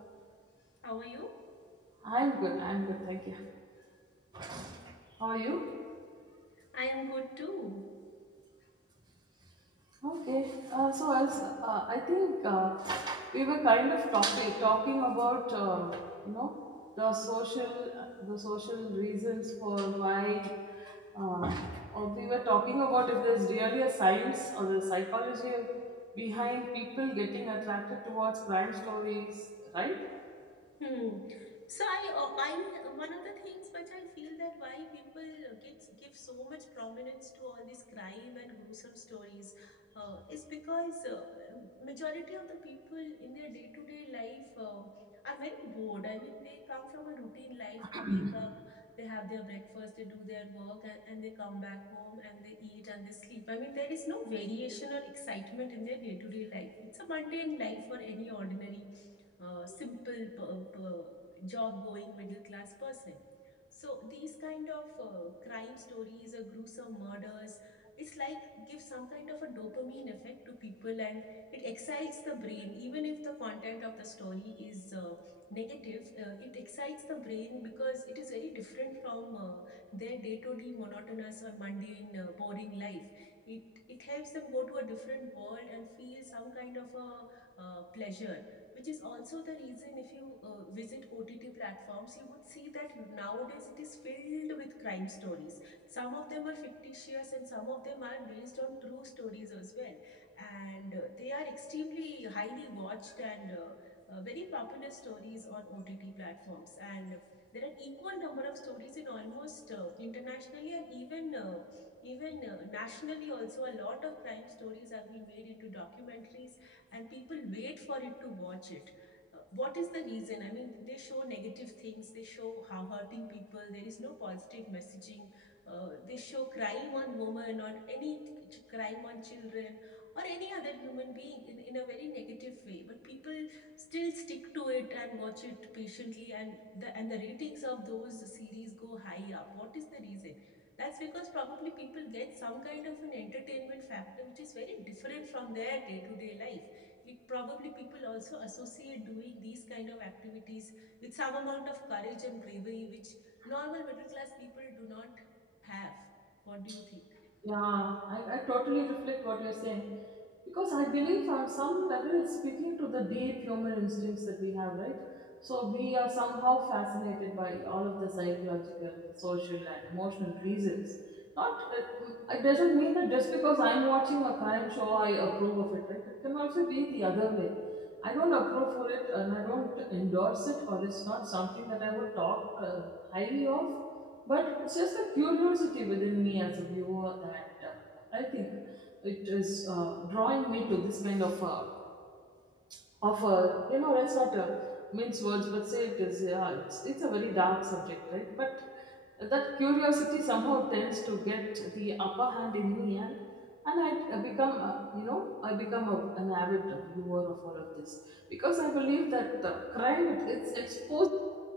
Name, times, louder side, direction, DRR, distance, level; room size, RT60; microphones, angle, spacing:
voice 1, 0.8-1.4 6.7-7.9 20.8-21.0 30.8-44.9 45.2-59.1 59.4-63.2 63.8-75.2 75.5-83.6 83.9-88.5 88.7-107.3 107.5-140.5 140.8-153.1 153.4-155.2 155.6-156.0 156.5-157.2, left 2 dB, 65° left, 5 dB, 1.8 m, -42 dB
voice 2, 2.0-3.4 4.3-4.9 5.2-5.7 10.0-16.6 17.0-20.5 20.8-25.7 26.2-29.4 29.7-30.0 47.9-48.3 156.7-156.8 157.4-159.9 160.5-165.0 165.4-170.9 171.4-177.5 178.0-183.7 184.3-187.8 188.1-188.5 189.0-191.7 192.7-194.6 194.9-203.2 203.6-211.1, right 1 dB, 20° right, 2 dB, 1.8 m, -32 dB
26.0 x 21.0 x 6.3 m, 2.2 s
head